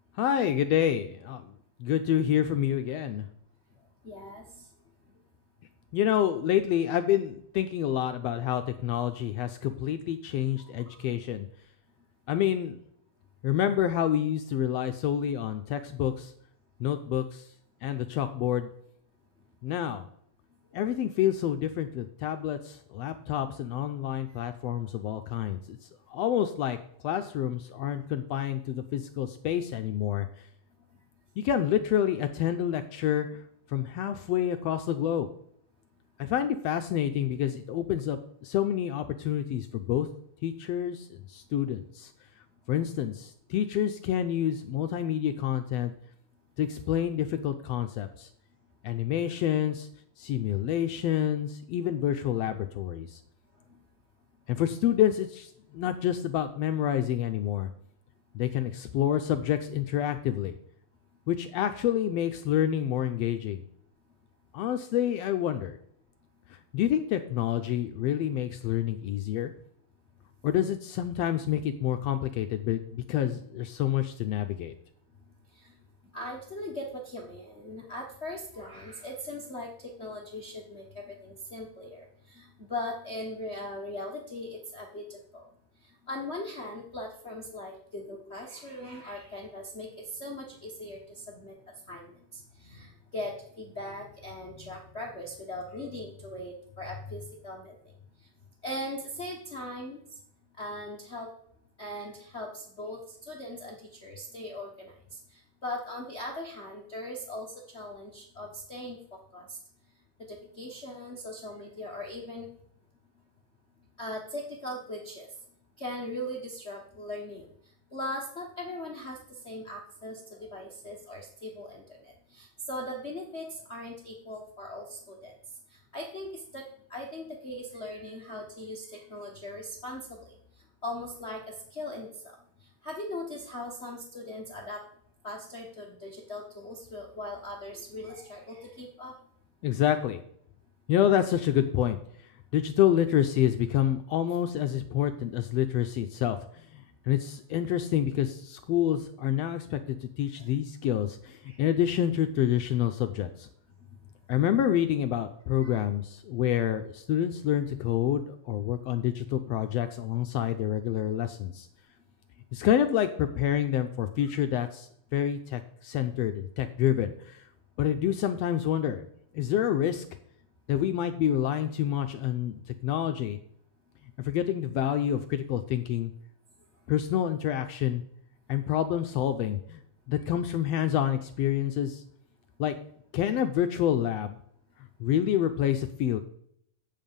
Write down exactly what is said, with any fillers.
Hi, good day. Um, good to hear from you again. Yes. You know, lately I've been thinking a lot about how technology has completely changed education. I mean, remember how we used to rely solely on textbooks, notebooks, and the chalkboard? Now, everything feels so different with tablets, laptops, and online platforms of all kinds. It's almost like classrooms aren't confined to the physical space anymore. You can literally attend a lecture from halfway across the globe. I find it fascinating because it opens up so many opportunities for both teachers and students. For instance, teachers can use multimedia content to explain difficult concepts, animations, simulations, even virtual laboratories. And for students, it's not just about memorizing anymore. They can explore subjects interactively, which actually makes learning more engaging. Honestly, I wonder, do you think technology really makes learning easier? Or does it sometimes make it more complicated be- because there's so much to navigate? I totally get what you mean. At first glance, it seems like technology should make everything simpler, but in rea- uh, reality, it's a bit of both. On one hand, platforms like Google Classroom or Canvas make it so much easier to submit assignments, get feedback, and track progress without needing to wait for a physical meeting, and save times and help and helps both students and teachers stay organized. But on the other hand, there is also challenge of staying focused. Notifications, social media, or even uh, technical glitches can really disrupt learning. Plus, not everyone has the same access to devices or stable internet, so the benefits aren't equal for all students. I think it's the I think the key is learning how to use technology responsibly, almost like a skill in itself. Have you noticed how some students adapt faster to digital tools wh- while others really struggle to keep up? Exactly. You know, that's such a good point. Digital literacy has become almost as important as literacy itself. And it's interesting because schools are now expected to teach these skills in addition to traditional subjects. I remember reading about programs where students learn to code or work on digital projects alongside their regular lessons. It's kind of like preparing them for a future that's very tech centered and tech driven. But I do sometimes wonder, is there a risk that we might be relying too much on technology and forgetting the value of critical thinking, personal interaction, and problem solving that comes from hands on experiences? Like, can a virtual lab really replace a field?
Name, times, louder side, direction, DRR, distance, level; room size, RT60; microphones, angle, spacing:
voice 1, 0.2-1.5 1.8-3.3 5.9-11.5 12.3-12.8 13.4-16.3 16.8-17.4 17.8-18.7 19.6-20.0 20.7-25.8 26.1-26.8 27.0-30.3 31.4-33.3 33.7-35.3 36.2-40.1 40.4-42.1 42.7-45.9 46.6-48.3 48.8-49.9 50.2-53.2 54.5-57.7 58.3-60.6 61.3-63.6 64.5-65.8 66.7-69.5 70.4-74.7 139.6-140.2 140.9-142.0 142.5-153.5 154.3-161.7 162.5-167.4 167.8-169.1 169.3-170.0 170.7-173.4 174.2-176.1 176.9-178.0 178.5-179.8 180.1-182.0 182.6-182.7 183.1-184.4 185.0-186.2, left 11 dB, 80° left, 7 dB, 1.5 m, -28 dB
voice 2, 4.0-4.6 10.6-10.7 10.9-11.0 75.6-75.7 76.1-85.5 86.1-91.5 91.9-97.7 98.6-100.0 100.6-101.3 101.8-103.8 104.0-105.2 105.6-109.6 110.3-112.5 114.0-115.3 115.8-117.5 117.9-125.3 125.9-126.6 126.9-130.3 130.8-132.1 132.8-134.8 135.2-139.1 150.4-150.5 151.4-151.6 155.6-155.8, left 1 dB, 60° left, 0 dB, 0.6 m, -39 dB
8.5 x 7.4 x 5.3 m, 0.68 s
omnidirectional pair, 3.4 m